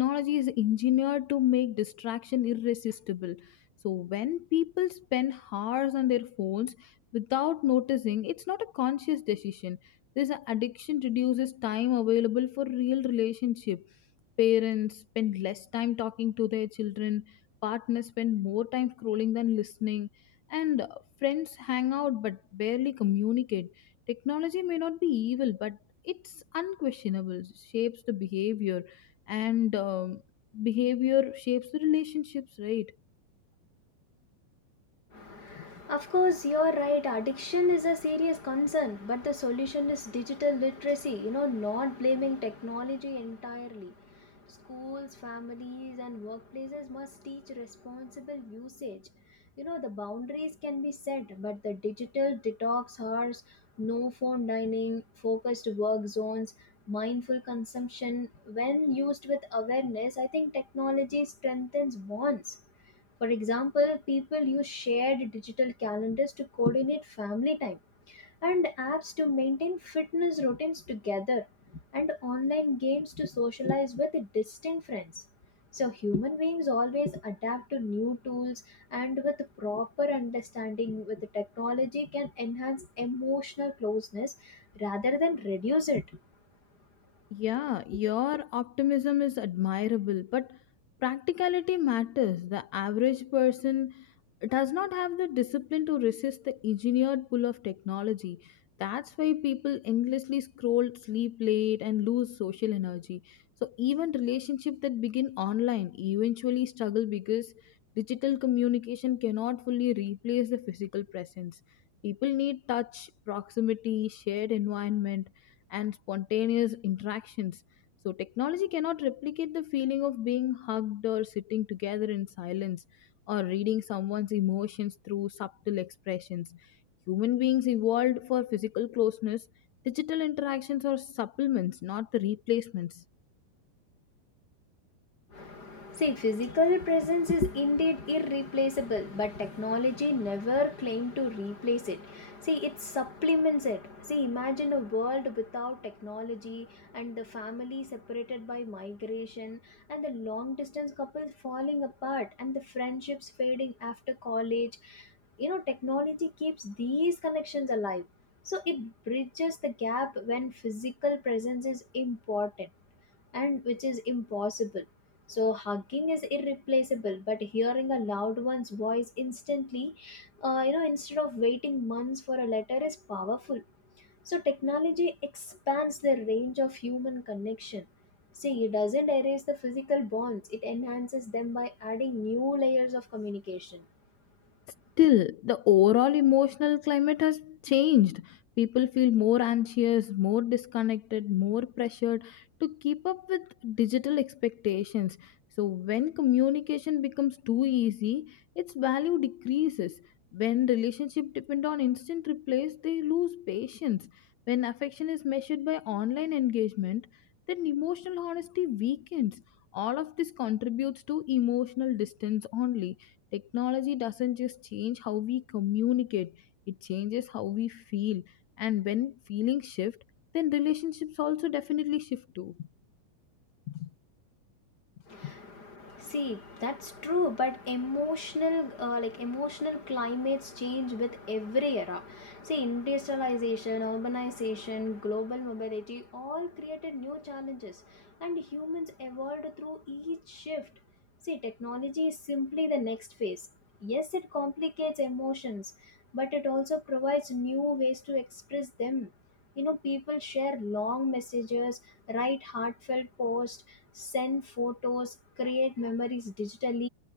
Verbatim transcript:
Technology is engineered to make distraction irresistible. So when people spend hours on their phones without noticing, it's not a conscious decision. This addiction reduces time available for real relationship. Parents spend less time talking to their children, partners spend more time scrolling than listening, and uh, friends hang out but barely communicate. Technology may not be evil, but it's unquestionable, shapes the behavior, and um, behavior shapes the relationships, right? Of course, you're right. Addiction is a serious concern, but the solution is digital literacy, you know, not blaming technology entirely. Schools, families, and workplaces must teach responsible usage. You know, the boundaries can be set, but the digital detox hours, no phone dining, focused work zones, mindful consumption, when used with awareness, I think technology strengthens bonds. For example, people use shared digital calendars to coordinate family time and apps to maintain fitness routines together and online games to socialize with distant friends. So, human beings always adapt to new tools, and with proper understanding with the technology can enhance emotional closeness rather than reduce it. Yeah, your optimism is admirable, but practicality matters. The average person does not have the discipline to resist the engineered pull of technology. That's why people endlessly scroll, sleep late, and lose social energy. So, even relationships that begin online eventually struggle because digital communication cannot fully replace the physical presence. People need touch, proximity, shared environment, and spontaneous interactions. So, technology cannot replicate the feeling of being hugged or sitting together in silence or reading someone's emotions through subtle expressions. Human beings evolved for physical closeness. Digital interactions are supplements, not the replacements. See, physical presence is indeed irreplaceable, but technology never claimed to replace it. See, it supplements it. See, imagine a world without technology and the family separated by migration and the long distance couples falling apart and the friendships fading after college. You know, technology keeps these connections alive. So, it bridges the gap when physical presence is important and which is impossible. So, hugging is irreplaceable, but hearing a loved one's voice instantly, uh, you know, instead of waiting months for a letter, is powerful. So, technology expands the range of human connection. See, it doesn't erase the physical bonds, it enhances them by adding new layers of communication. Still, the overall emotional climate has changed. People feel more anxious, more disconnected, more pressured to keep up with digital expectations. So, when communication becomes too easy, its value decreases. When relationships depend on instant replies, they lose patience. When affection is measured by online engagement, then emotional honesty weakens. All of this contributes to emotional distance only. Technology doesn't just change how we communicate, it changes how we feel. And when feelings shift, then relationships also definitely shift too. See, that's true, but emotional, uh, like emotional climates change with every era. See, industrialization, urbanization, global mobility all created new challenges, and humans evolved through each shift. See, technology is simply the next phase. Yes, it complicates emotions, but it also provides new ways to express them. You know, people share long messages, write heartfelt posts, send photos, create memories digitally.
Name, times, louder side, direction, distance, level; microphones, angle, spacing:
voice 1, 0.0-3.6 3.8-13.8 14.4-20.1 20.5-25.8 26.0-30.2 30.5-32.9 35.6-35.7 87.3-90.6 91.0-94.1 94.4-111.6 112.0-117.6 118.1-122.8 123.3-126.8 127.1-129.5 129.9-133.0 185.0-200.0 200.3-207.2 207.5-209.4 209.7-216.3 216.7-220.0 220.3-222.6 223.8-223.9 225.2-225.3, left 13 dB, 70° left, 1.8 m, -29 dB
voice 2, 35.1-49.0 49.6-53.4 53.8-56.5 56.9-62.6 63.2-67.8 68.1-71.5 71.9-75.2 75.7-86.0 135.3-155.1 155.4-158.1 158.4-162.7 163.3-164.8 165.3-173.6 174.2-177.8 178.4-183.8 225.1-240.7 241.3-243.4 243.8-245.7 246.1-249.1 249.6-251.8 252.1-256.9, left 3 dB, 25° left, 5.1 m, -31 dB
omnidirectional pair, 4.3 m